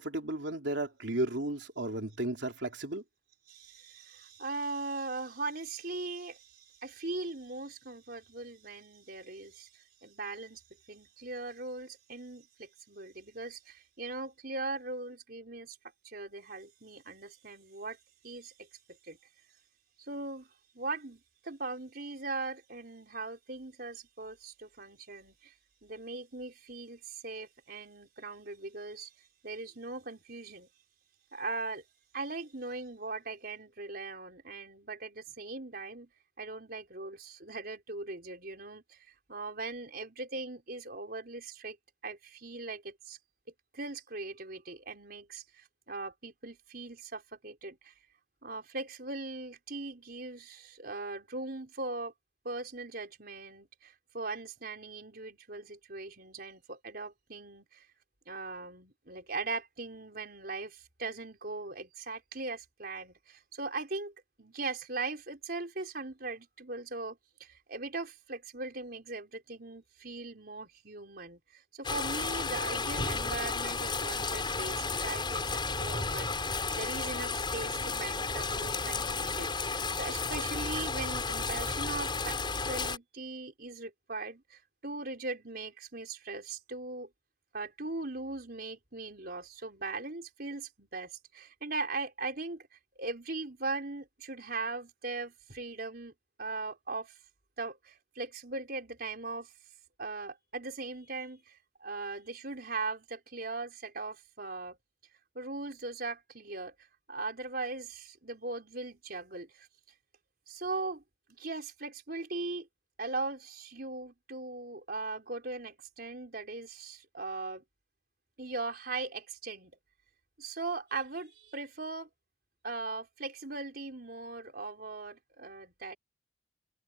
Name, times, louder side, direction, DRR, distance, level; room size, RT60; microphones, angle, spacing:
voice 1, 0.0-3.0, right 1 dB, 75° right, 3.3 m, -34 dB
voice 2, 3.5-10.6 10.9-15.8 16.0-18.0 18.2-18.7 19.1-19.2 20.1-20.5 20.7-25.5 25.8-29.1 29.4-30.7 31.3-31.8 32.1-36.1 36.4-39.0 39.3-41.8 42.0-43.2 43.7-47.9 48.4-52.1 52.4-57.8 58.3-64.1 64.4-76.3 76.7-87.1 87.5-92.7 93.0-96.1 96.4-97.1 97.6-99.5 100.0-101.6 101.8-104.8 105.3-106.7 107.1-109.7 110.5-111.0 111.4-112.7 113.0-117.6 118.4-119.7 120.4-122.1 122.6-126.0, right 3 dB, 55° right, 4.5 m, -39 dB
sound 1, 71.8-83.0, left 4 dB, 25° left, 6.7 m, -33 dB
open air
head